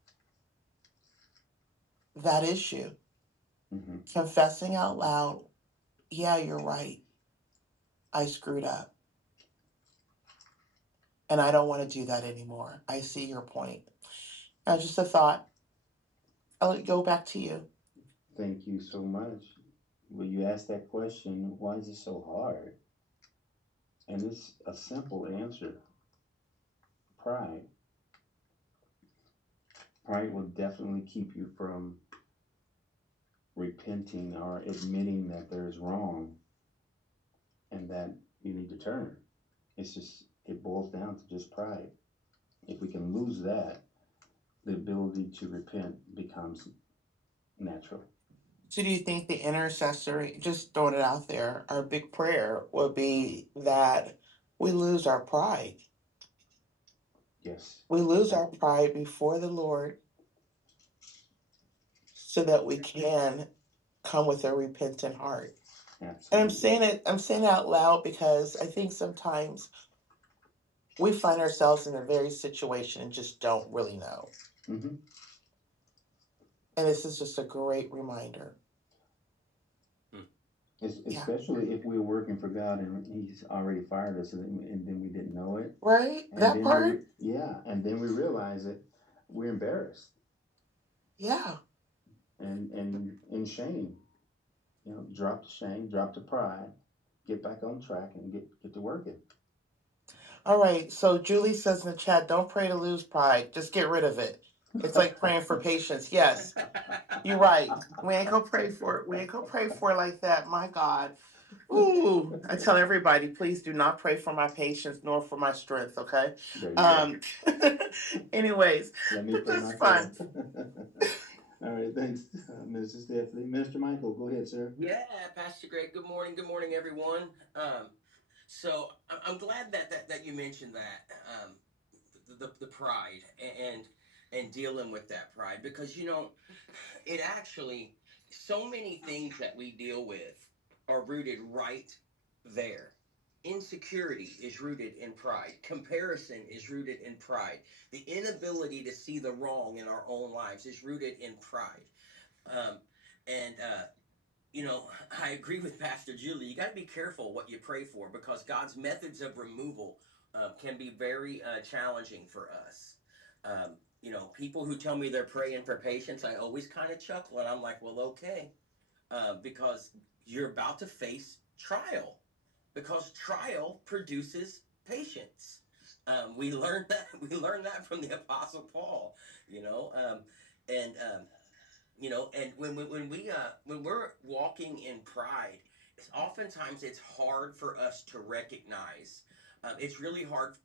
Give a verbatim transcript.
that issue, mm-hmm. confessing out loud, yeah, you're right. I screwed up. And I don't want to do that anymore. I see your point. Now, just a thought. I'll go back to you. Thank you so much. When you ask that question, why is it so hard? And it's a simple answer. Pride. Pride will definitely keep you from repenting or admitting that there's wrong and that you need to turn. It's just, it boils down to just pride. If we can lose that, the ability to repent becomes natural. So do you think the intercessory, just throwing it out there, our big prayer would be that we lose our pride? Yes. We lose our pride before the Lord so that we can come with a repentant heart. Absolutely. And I'm saying it, I'm saying it out loud because I think sometimes we find ourselves in a very situation and just don't really know. Mm-hmm. And this is just a great reminder. It's, especially yeah. if we're working for God and He's already fired us and, and then we didn't know it. Right? And that part? We, yeah. And then we realize it, we're embarrassed. Yeah. And and in shame. You know, drop the shame, drop the pride, get back on track and get, get to working. All right. So Julie says in the chat, don't pray to lose pride. Just get rid of it. It's like praying for patience. Yes, you're right. We ain't gonna pray for it. We ain't gonna pray for it like that. My God. Ooh, I tell everybody, please do not pray for my patience nor for my strength. Okay. Um. anyways, this is fun. All right, thanks, uh, Mister Stephanie. Mister Michael, go ahead, sir. Yeah, Pastor Greg. Good morning. Good morning, everyone. Um, so I'm glad that that, that you mentioned that um, the, the the pride and. and dealing with that pride, because, you know, it actually, so many things that we deal with are rooted right there. Insecurity is rooted in pride. Comparison is rooted in pride. The inability to see the wrong in our own lives is rooted in pride. Um, and, uh, you know, I agree with Pastor Julie. You got to be careful what you pray for, because God's methods of removal uh, can be very uh, challenging for us. Um, You know, people who tell me they're praying for patience, I always kind of chuckle and I'm like, well, okay, uh, because you're about to face trial, because trial produces patience. Um, we learned that. We learned that from the Apostle Paul. You know, um, and um, you know, and when when, when we uh, when we're walking in pride, it's oftentimes it's hard for us to recognize. Um, it's really hard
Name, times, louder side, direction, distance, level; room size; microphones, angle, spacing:
voice 1, 2.2-2.9 4.1-5.4 6.1-6.9 8.1-8.8 11.3-13.8 14.1-15.4 16.6-17.6 48.7-54.1 54.6-55.7 57.9-59.9 62.2-63.4 64.0-65.5 66.3-69.7 71.0-74.2 76.8-78.5 81.1-81.2 85.8-86.9 91.2-91.6 100.2-104.3 105.0-106.5 107.2-107.7 108.0-111.1 111.7-119.2 119.5-120.1 121.0-121.3, right 1 dB, 15° right, 0.7 m, -28 dB
voice 2, 3.7-4.0 18.3-19.5 20.1-22.7 24.1-25.8 27.2-27.6 29.7-32.0 33.6-36.3 37.7-38.1 38.4-39.2 39.8-41.9 42.7-43.8 44.6-46.6 47.6-48.0 57.4-57.8 58.3-58.4 61.0-61.2 65.7-66.7 74.3-75.4 80.8-85.7 86.3-88.8 89.3-90.1 92.4-94.0 94.8-96.7 97.2-99.2 104.7-105.0 107.4-107.8 108.2-108.3 109.1-109.2 111.7-111.8 116.5-117.0 119.1-120.0 120.3-121.1 121.6-124.7, left 2 dB, 20° left, 1.5 m, -36 dB
voice 3, 106.7-107.4 124.8-127.9 128.3-131.6 132.3-140.3 140.9-142.0 142.4-142.9 143.4-153.9 154.5-159.9 160.3-163.8 164.0-168.5 169.1-169.9 170.3-172.1 172.7-174.6 174.9-181.3 181.5-190.6, right 2 dB, 55° right, 0.7 m, -38 dB
3.7 x 2.4 x 4.4 m
head